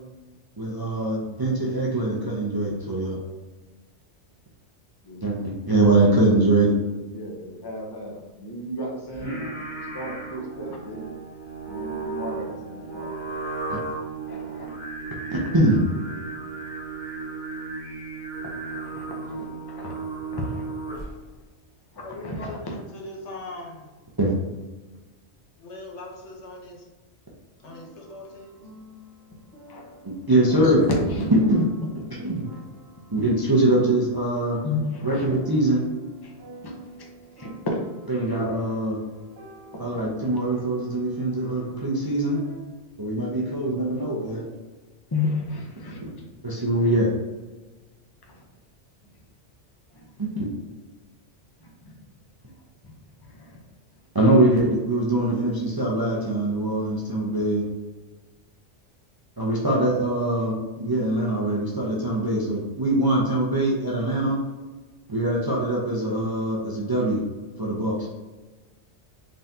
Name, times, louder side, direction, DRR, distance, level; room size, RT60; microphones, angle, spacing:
voice 1, 0.6-3.2 5.2-6.7 13.7-13.8 15.3-15.8 24.2-24.3 30.0-30.8 31.3-31.6 32.2-32.5 33.1-34.6 35.0-35.8 38.1-39.0 39.8-42.4 43.0-44.5 46.4-47.1 50.4-50.5 54.1-57.6 59.4-64.4 65.1-67.2 67.6-68.1, right 1 dB, 25° right, -4 dB, 0.5 m, -23 dB
voice 2, 7.1-9.5 9.9-11.1 11.7-13.3 14.3-14.7 18.4-20.0 20.3-20.9 21.9-22.8 29.3-29.4 29.7-29.9 30.6-31.3 34.6-35.2 36.2-37.1 37.4-37.8 39.7-39.8 45.1-46.3 48.2-48.4 49.9-50.2 51.6-52.0 52.4-52.5 52.8-53.0 53.2-53.6, left 1 dB, 25° left, -1 dB, 0.6 m, -33 dB
Singing, 9.1-21.3, right 3 dB, 55° left, 1.6 m, -35 dB
voice 3, 22.0-24.0 25.6-26.8 27.6-28.7, left 2 dB, 75° left, 0 dB, 1.1 m, -40 dB
sound 1, 27.6-42.6, right 1 dB, 65° right, 1.2 m, -45 dB
3.8 x 3.4 x 2.7 m, 1.2 s
omnidirectional pair, 1.2 m